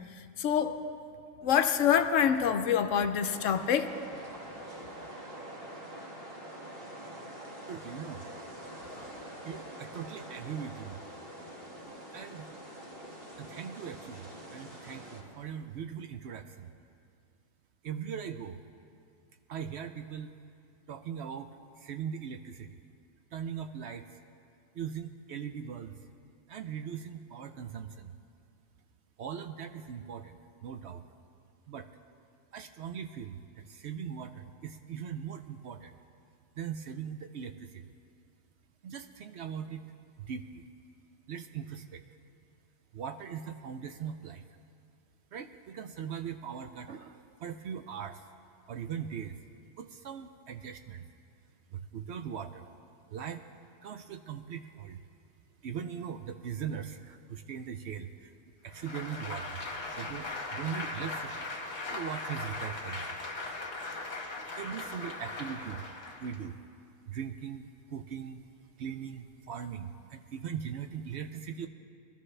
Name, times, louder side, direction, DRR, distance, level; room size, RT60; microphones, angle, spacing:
voice 1, 0.4-0.8 1.4-3.9 9.0-9.1, left 8 dB, 70° left, 9 dB, 0.9 m, -26 dB
sound 1, 3.2-15.2, right 1 dB, 45° right, 2.3 m, -45 dB
voice 2, 7.7-8.2 9.4-11.0 12.1-12.5 13.4-16.7 17.8-18.6 19.5-20.3 20.9-22.8 23.3-24.0 24.7-25.9 26.5-28.1 29.2-31.0 31.7-31.9 32.5-35.9 36.6-37.8 38.8-39.8 40.2-40.6 41.3-42.0 42.9-44.4 45.3-48.2 48.7-49.4 49.8-51.0 51.7-52.7 53.1-53.4 53.8-55.0 55.6-58.3 58.6-59.6 60.0-61.5 61.9-63.1 64.5-65.8 66.2-66.6 67.1-68.4 68.8-71.7, right 8 dB, 65° right, 7 dB, 0.8 m, -40 dB
Applause, 58.7-66.5, left 2 dB, 55° left, 1.6 m, -39 dB
21.5 x 13.0 x 3.3 m, 2.4 s
omnidirectional pair, 1.4 m